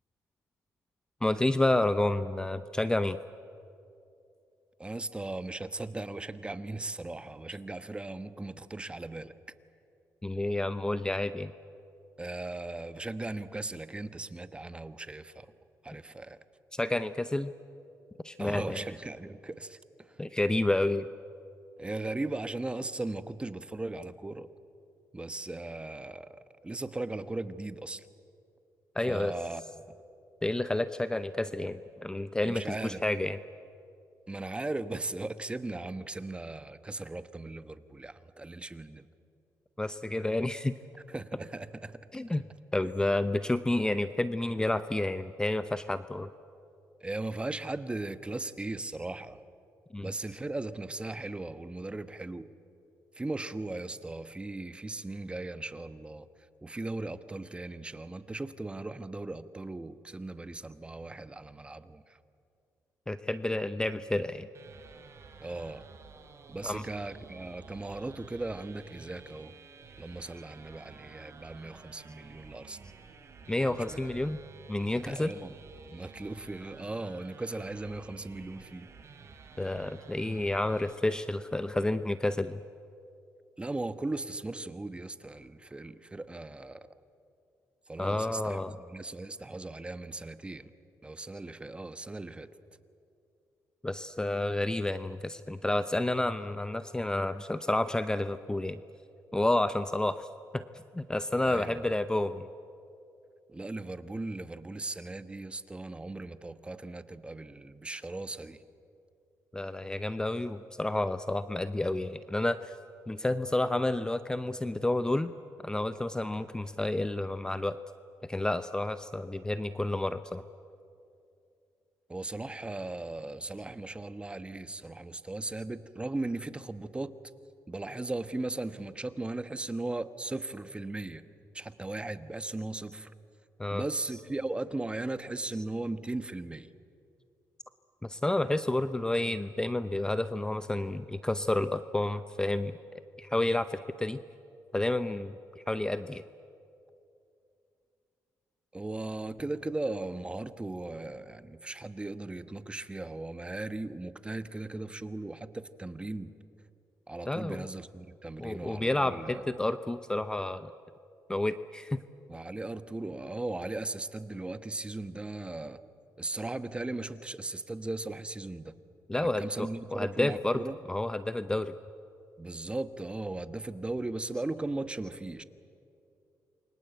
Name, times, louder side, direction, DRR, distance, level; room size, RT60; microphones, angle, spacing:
voice 1, 1.2-3.2 10.2-11.5 16.7-17.5 18.2-18.8 20.2-21.1 29.0-29.3 30.4-33.4 39.8-40.7 42.1-42.4 42.7-46.3 49.9-50.1 63.1-64.5 66.6-66.8 73.5-74.4 74.7-75.3 79.6-82.6 88.0-88.8 93.8-98.8 99.3-100.3 100.5-100.6 100.9-102.5 109.5-112.7 113.1-115.3 115.6-117.8 118.3-120.4 133.6-133.8 138.0-142.8 143.2-144.2 144.7-146.2 157.3-157.7 158.4-160.7 161.3-162.0 169.1-170.6 170.9-171.7, left 2 dB, 10° left, 12 dB, 0.7 m, -30 dB
voice 2, 4.8-9.3 12.2-15.5 15.8-16.4 18.4-20.2 21.8-24.5 25.1-28.1 29.1-29.8 32.4-33.0 34.3-39.1 41.1-42.0 47.0-49.4 50.0-52.5 53.1-56.3 56.6-62.2 65.4-65.8 66.5-69.5 70.0-72.9 73.8-74.0 75.0-75.5 75.9-78.9 83.6-86.9 87.9-90.7 91.0-92.5 101.4-101.9 103.5-108.6 122.1-127.2 127.7-131.3 131.5-133.1 133.7-136.7 148.7-156.3 157.1-159.4 162.3-165.8 166.2-168.7 169.1-170.8 172.4-175.4, right 2 dB, 15° right, 12 dB, 1.2 m, -38 dB
sound 1, 64.5-80.9, right 5 dB, 50° right, 3.3 m, -52 dB
28.5 x 23.5 x 8.2 m, 2.6 s
cardioid pair, 90°, 6 cm